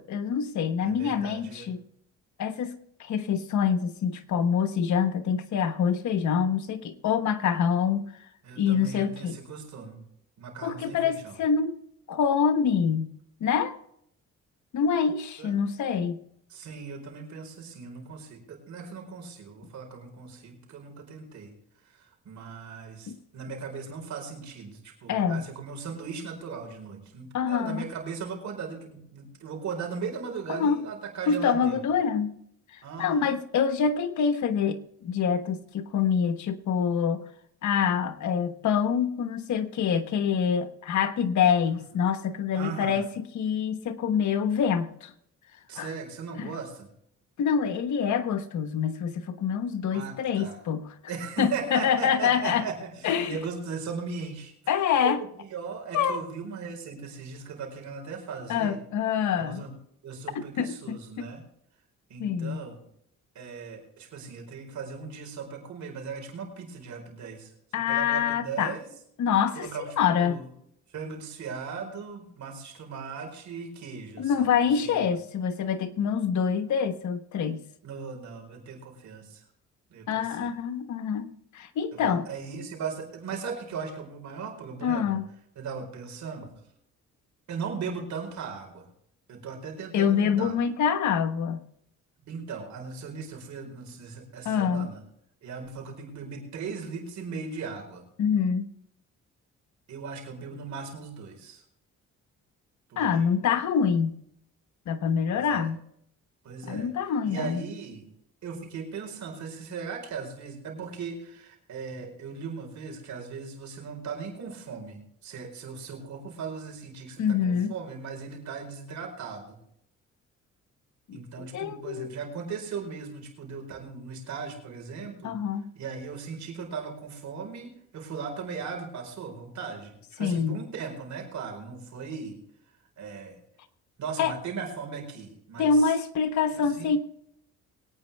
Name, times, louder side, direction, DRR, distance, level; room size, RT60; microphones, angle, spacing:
voice 1, 0.0-1.8 2.4-8.1 8.6-9.4 10.6-11.8 12.1-13.1 13.4-13.8 14.7-16.2 23.1-23.2 25.1-25.4 27.3-27.8 30.5-30.8 31.3-32.3 33.0-37.2 37.6-45.1 45.8-45.9 46.3-46.5 47.4-50.9 51.4-52.6 53.0-53.4 54.7-55.2 55.9-56.2 58.5-59.6 60.3-61.3 62.2-62.6 67.7-68.7 69.2-70.4 74.2-77.6 80.1-82.3 84.8-85.2 89.9-91.6 94.4-94.9 98.2-98.7 103.0-104.1 104.9-105.8 106.6-107.6 117.2-117.7 121.1-122.1 125.2-125.7 130.2-130.6 134.2-134.3 135.6-137.0, left 7 dB, 70° left, 9 dB, 1.2 m, -26 dB
voice 2, 0.8-1.7 8.4-10.0 10.4-11.4 15.4-15.6 16.5-21.5 21.8-31.8 32.8-33.3 42.5-43.0 45.7-46.9 49.9-50.6 51.1-54.5 55.0-58.8 59.4-59.7 60.0-61.4 62.1-62.8 63.3-67.5 67.8-68.9 69.5-70.5 70.9-74.5 74.8-75.2 77.8-79.4 79.9-80.5 81.9-85.2 85.6-86.5 87.5-88.9 89.3-90.5 92.2-95.0 95.4-98.1 99.9-101.6 102.9-103.2 105.3-105.7 106.4-108.1 108.4-119.6 121.1-125.3 125.7-132.4 133.0-133.4 134.0-135.9 136.5-137.0, right 5 dB, 70° right, 1 dB, 4.7 m, -38 dB
22.5 x 9.3 x 3.5 m, 0.73 s
cardioid pair, 90°, 30 cm